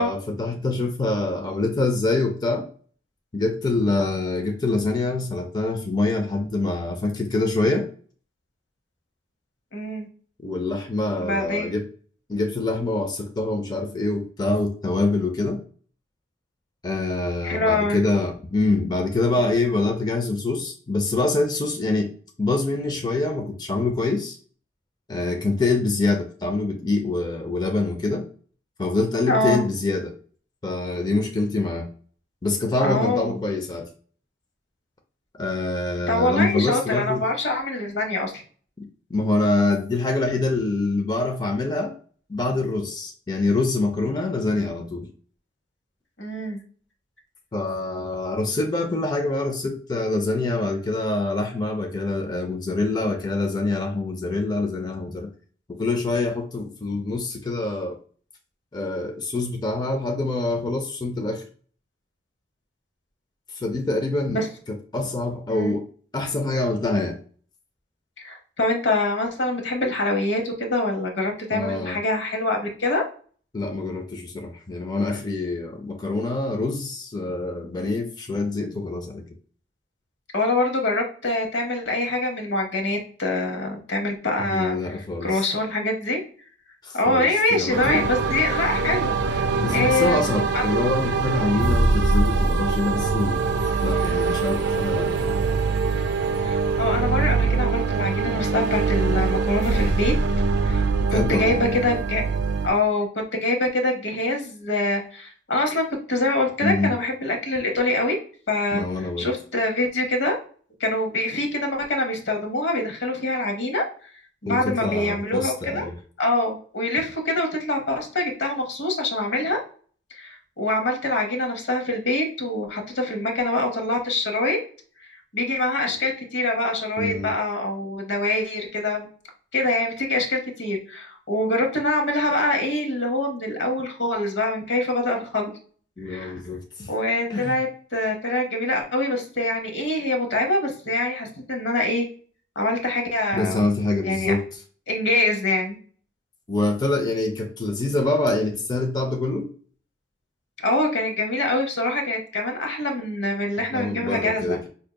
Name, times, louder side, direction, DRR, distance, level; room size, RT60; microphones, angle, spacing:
voice 1, 0.0-2.7 3.3-7.9 10.4-11.9 12.3-15.6 16.8-22.1 22.4-24.4 25.1-28.3 28.8-30.1 30.6-31.9 32.4-33.9 35.4-37.3 38.8-41.9 42.3-45.1 47.5-55.3 55.7-58.0 58.7-61.4 63.5-64.4 64.7-65.8 66.1-67.2 71.5-72.0 73.5-79.2 84.4-85.5 86.8-88.0 89.6-93.4 93.8-95.4 101.1-101.6 106.6-106.9 108.7-109.3 114.5-115.9 127.0-127.3 136.0-136.9 137.3-137.6 143.3-144.5 146.5-149.5 153.7-154.7, left 2 dB, 25° left, 3 dB, 0.5 m, -25 dB
voice 2, 9.7-10.1 11.2-11.7 17.4-18.0 29.3-29.6 32.8-33.4 36.1-38.4 46.2-46.6 64.3-64.5 65.5-65.7 68.2-73.0 80.3-86.2 86.9-89.4 89.7-90.2 90.5-90.6 96.4-100.1 100.6-100.8 101.1-102.2 102.6-108.2 108.5-110.4 110.8-113.8 114.4-115.9 116.2-119.6 120.1-124.6 125.0-129.1 129.5-135.5 136.1-136.4 136.9-142.1 142.6-143.7 144.0-144.4 144.9-145.8 150.6-154.6, left 2 dB, 75° left, 3 dB, 0.9 m, -24 dB
sound 1, 87.7-102.7, right 4 dB, 65° right, 0.4 m, -23 dB
4.9 x 2.7 x 2.2 m, 0.43 s
head